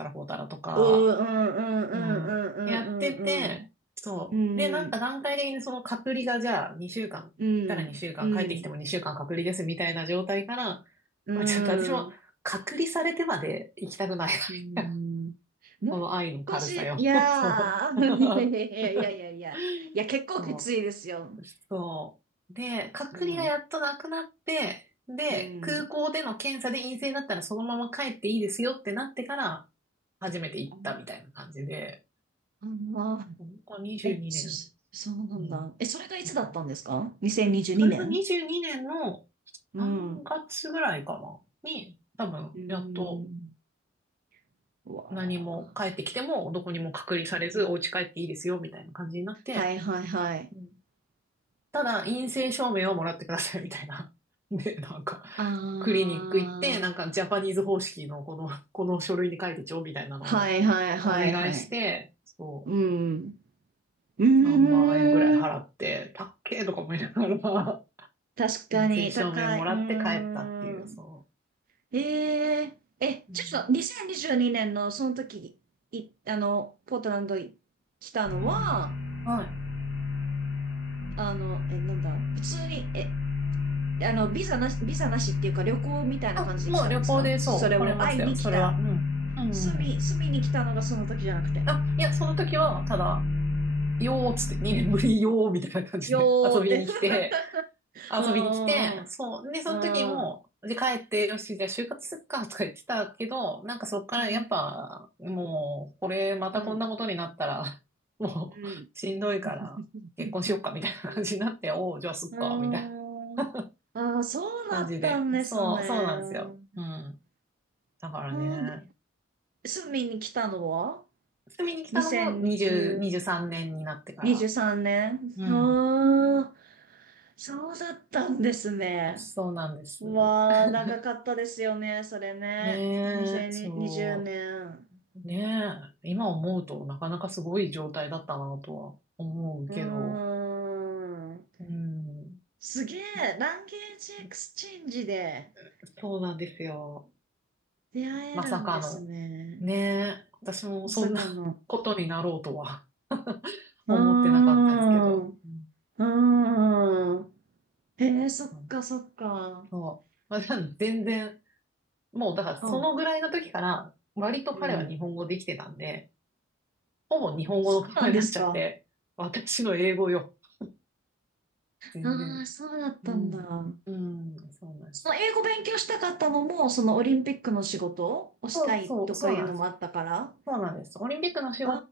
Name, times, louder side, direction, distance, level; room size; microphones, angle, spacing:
voice 1, 0.0-1.0 1.9-2.3 2.7-3.6 4.0-7.3 7.7-10.8 11.4-12.1 12.4-14.9 15.9-17.7 18.1-18.4 19.0-19.1 19.5-20.0 20.4-20.6 21.4-22.1 22.6-29.6 30.2-32.0 33.4-34.6 35.4-35.7 37.8-39.2 39.8-41.4 41.6-43.2 45.1-49.7 50.5-50.7 51.7-54.1 54.5-55.5 55.8-60.4 61.0-62.1 62.4-62.7 64.4-68.1 68.7-71.2 73.3-73.6 78.4-78.8 79.3-79.5 86.4-89.0 89.4-90.1 91.7-93.2 94.0-97.5 98.1-100.4 100.6-107.8 108.2-109.8 110.2-112.9 113.4-113.7 114.7-115.2 115.5-117.2 118.0-118.8 121.6-124.4 125.4-125.7 129.2-130.2 130.5-130.9 132.6-134.2 135.1-138.9 139.2-140.2 141.6-142.4 144.2-144.3 146.0-147.0 148.3-149.2 149.6-151.3 151.7-152.8 153.1-154.8 155.0-155.1 155.4-155.6 158.5-158.7 159.7-159.9 160.3-161.4 162.1-163.9 164.2-166.0 167.1-168.7 169.2-170.3 170.6-170.7 171.9-172.4 173.0-173.5 173.9-174.9 178.5-179.5 180.5-181.8, right 1 dB, 15° right, 1.0 m, -31 dB
voice 2, 0.8-3.5 4.3-4.9 7.4-7.9 8.2-8.6 11.3-12.1 14.5-15.3 15.6-16.0 16.5-21.4 23.1-23.5 25.3-25.8 30.8-30.9 32.6-33.4 34.0-38.2 39.7-40.2 42.5-43.5 44.9-45.6 49.5-50.5 55.4-56.9 60.2-61.6 62.7-63.4 64.2-65.5 68.4-71.0 71.9-72.7 73.0-75.5 75.9-77.5 78.0-78.9 81.2-83.1 84.0-88.7 89.5-91.7 96.1-97.6 97.9-99.0 99.7-100.3 104.2-104.4 106.5-106.7 108.6-108.8 109.4-110.5 111.1-111.2 112.3-113.4 113.9-116.5 118.3-118.8 119.6-121.0 121.9-123.1 124.2-129.2 130.0-132.8 133.1-134.8 139.7-141.4 142.6-145.5 147.9-149.6 150.9-151.5 153.9-155.3 156.0-157.3 158.0-159.7 162.6-162.8 164.5-164.9 167.7-168.6 171.8-173.8 174.9-180.3 181.6-181.8, right 5 dB, 45° right, 0.4 m, -28 dB
sound 1, 78.2-95.1, left 3 dB, 85° left, 3.5 m, -29 dB
8.3 x 5.9 x 2.6 m
head